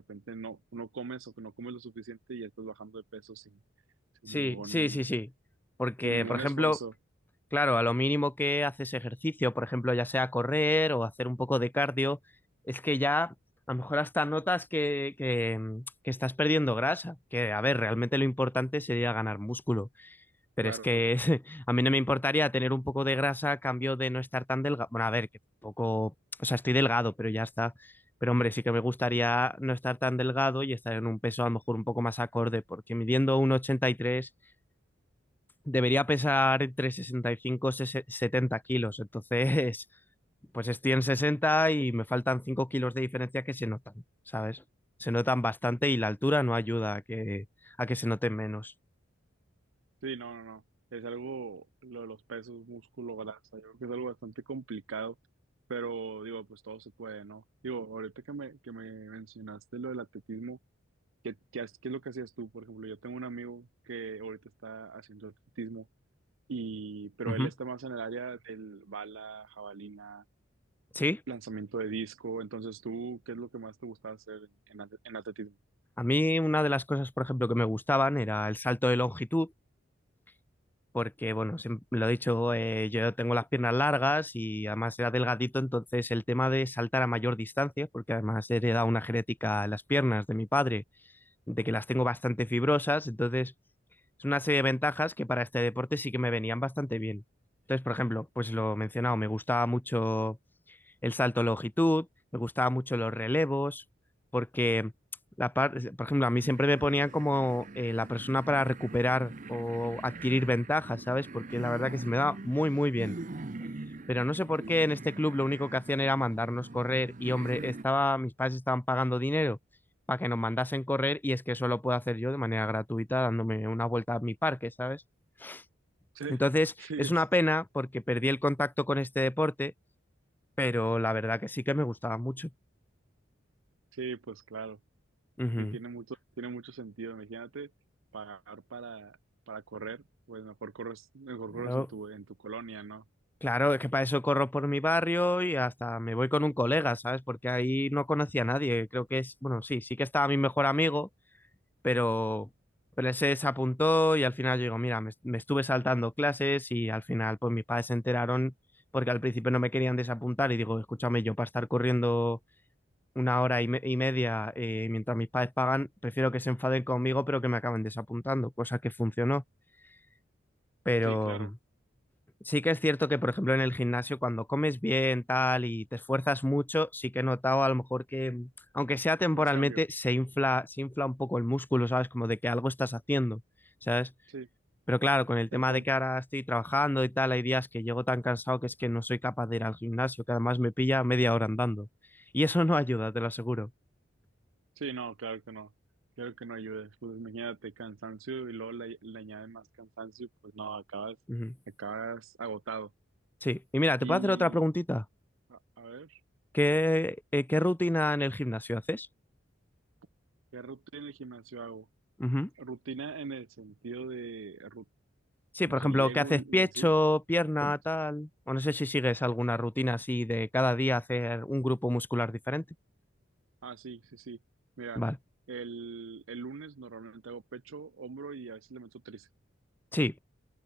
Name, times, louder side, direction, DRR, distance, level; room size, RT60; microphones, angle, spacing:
voice 1, 0.0-3.6 4.2-5.0 6.0-6.9 20.6-21.0 50.0-50.6 50.9-55.2 55.7-60.6 61.2-65.9 66.5-70.2 71.3-75.6 126.1-126.4 126.8-127.2 133.9-134.8 135.6-137.7 138.1-139.2 139.5-143.0 171.0-171.5 179.3-179.8 184.3-184.5 185.5-185.8 194.8-195.7 196.2-201.2 201.8-202.9 204.0-204.6 205.5-206.2 210.5-211.9 212.6-214.8 215.6-216.9 223.6-224.4 224.8-225.0 225.5-229.3, right 5 dB, 80° right, 0.6 m, -40 dB
voice 2, 4.3-5.3 5.8-6.8 7.5-12.2 12.7-13.3 13.7-20.2 20.6-25.3 25.6-26.1 26.4-27.9 28.2-34.3 35.7-39.8 40.5-43.8 44.3-44.6 45.0-47.4 47.8-48.7 67.3-67.5 70.9-71.2 76.0-79.5 80.9-90.8 91.5-93.5 94.2-97.2 97.7-100.4 101.0-102.1 102.3-103.8 104.3-104.9 105.4-113.2 114.1-119.6 120.1-125.0 125.4-125.6 126.3-126.7 127.0-129.7 130.6-132.5 135.4-135.8 141.6-141.9 143.4-151.1 151.8-152.5 153.0-158.5 158.9-162.4 163.2-169.4 170.9-171.5 172.4-183.4 183.8-184.1 184.9-191.9 192.3-193.7 201.3-201.5 203.4-205.0 206.5-209.1 212.2-212.5 215.5-222.6 225.0-225.2 229.9-230.1, left 1 dB, 10° left, 0.7 m, -28 dB
sound 1, 106.3-117.8, right 3 dB, 40° right, 0.7 m, -43 dB
open air
head